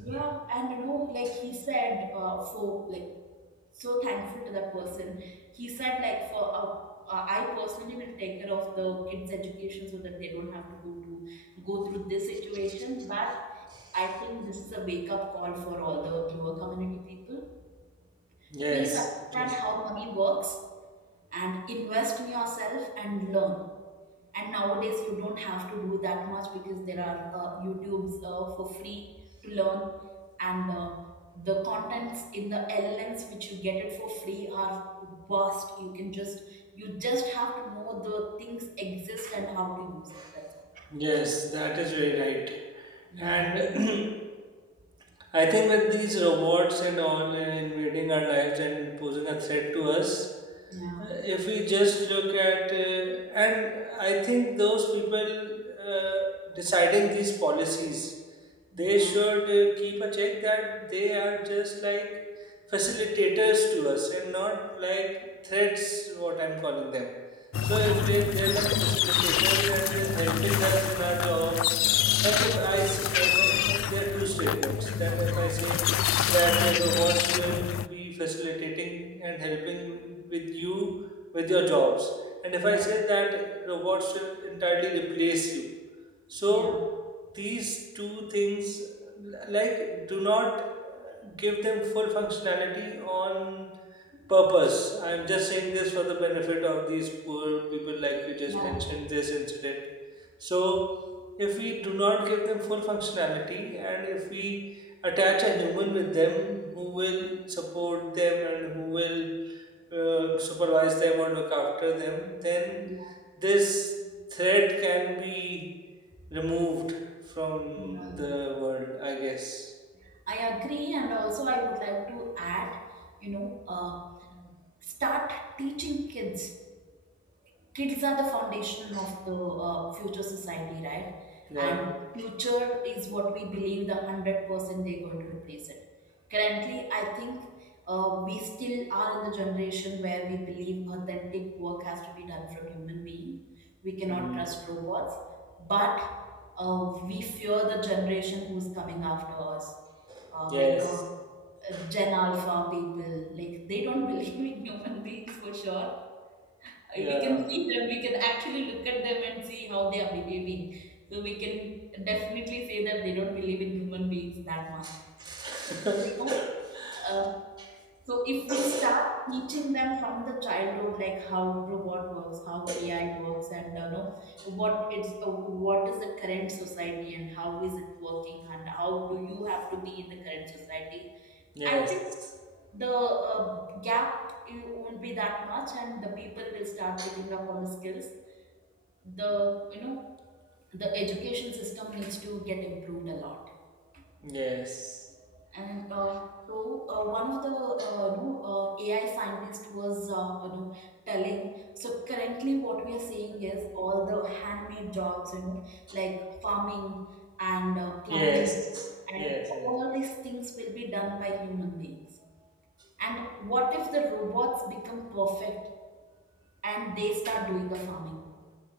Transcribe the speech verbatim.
Yeah, and you know, like he said, uh, for like, so thankful to that person. He said, like, for uh, uh, I personally will take care of the kids' education so that they don't have to go to go through this situation. But I think this is a wake up call for all the lower community people. Please Yes, it understand is. how money works and invest in yourself and learn. And nowadays you don't have to do that much because there are uh, YouTubes uh, for free to learn, and uh, the contents in the L L Ms which you get it for free are vast. You can just you just have to know the things exist and how to use it. That's all. Yes, that is very right. Yeah. And I think with these robots and all uh, invading our lives and posing a threat to us, Yeah. uh, if we just look at, uh, and I think those people uh, deciding these policies, they Yeah. should uh, keep a check that they are just like facilitators to us and not like threats, what I'm calling them. So if they, they're like facilitators and they're helping us in our jobs, like if I, s- if I like there are two statements. That if I say that uh, robots will be facilitating and helping with you with your jobs, and if I Yeah. say that robots will entirely replace you, Yeah. so these two things like do not give them full functionality on purpose. I'm just saying this for the benefit of these poor people, like you just Yeah. mentioned this incident. So, if we do not give them full functionality and if we attach a human with them who will support them and who will uh, supervise them or look after them, then Yeah. this threat can be removed from Yeah. the world, I guess. I agree, and also I would like to add, you know, uh, start teaching kids. Kids are the foundation of the uh, future society, right? And Yeah. future is what we believe the hundred percent they're going to replace it. Currently, I think uh, we still are in the generation where we believe authentic work has to be done from human being. We cannot Mm. trust robots, but uh, we fear the generation who's coming after us, uh, like uh, Yes. Gen Alpha people. Like they don't believe in human beings for sure. We can Yeah. see them, we can actually look at them and see how they are behaving, so we can definitely say that they don't believe in human beings that much. So you know, uh, so if we start teaching them from the childhood, like how robot works, how A I works, and you know what it's uh, what is the current society and how is it working, and how do you have to be in the current society, I think Yes. the uh, gap it won't be that much, and the people will start picking up on the skills. The you know the education system needs to get improved a lot. Yes. And uh, so uh, one of the uh, you know, uh, A I scientist was uh, you know telling. So currently, what we are seeing is all the handmade jobs, you know, like farming and uh, plumbing, Yes. and Yes. Yes. all these things will be done by human beings. And what if the robots become perfect and they start doing the farming?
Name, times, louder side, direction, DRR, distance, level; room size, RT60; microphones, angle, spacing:
voice 1, 0.0-3.1 3.8-13.5 13.9-17.5 18.7-20.6 21.3-23.6 24.3-29.1 29.4-29.9 30.4-31.0 31.3-40.9 43.1-43.5 50.7-51.1 58.7-59.1 67.6-68.0 81.6-81.7 82.6-82.9 86.5-86.8 95.2-95.3 95.7-95.8 98.5-98.9 107.2-107.3 112.9-113.1 117.8-118.3 120.3-122.8 123.2-124.1 125.0-126.5 127.7-131.1 131.6-135.8 136.3-137.4 137.9-143.4 143.8-145.2 145.6-146.1 146.6-149.7 150.3-151.0 151.6-156.0 156.6-164.9 166.0-166.4 166.9-167.4 168.1-181.4 181.6-182.0 182.7-188.1 189.0-190.0 190.7-193.4 193.9-194.0 195.5-207.1 207.4-208.5 209.1-212.0 213.0-215.7 216.6-218.3, right 2 dB, 40° right, 3 dB, 1.9 m, -32 dB
voice 2, 18.5-19.0 40.1-40.3 40.9-44.2 45.3-50.3 51.0-58.1 58.8-62.2 62.7-65.2 65.4-67.2 67.6-71.7 72.2-75.8 76.3-80.9 81.3-82.1 82.4-85.7 86.3-86.8 87.3-93.7 94.3-99.9 100.4-100.9 101.4-109.6 109.9-112.8 113.4-114.0 114.3-115.7 116.3-117.0 117.3-119.7 124.2-124.5 131.5-131.9 144.1-144.4 150.1-150.9 151.7-151.9 157.0-157.4 164.8-164.9 165.2-167.1 168.5-168.9 172.7-172.8 174.4-174.5 181.6-181.9 187.0-187.1 194.2-195.0 203.4-203.5 205.9-206.0 208.1-208.8 209.2-209.7, right 1 dB, 25° right, 1 dB, 2.3 m, -28 dB
sound 1, 67.5-77.9, left 11 dB, 80° left, 0.3 m, -27 dB
12.0 x 11.0 x 7.9 m, 1.5 s
head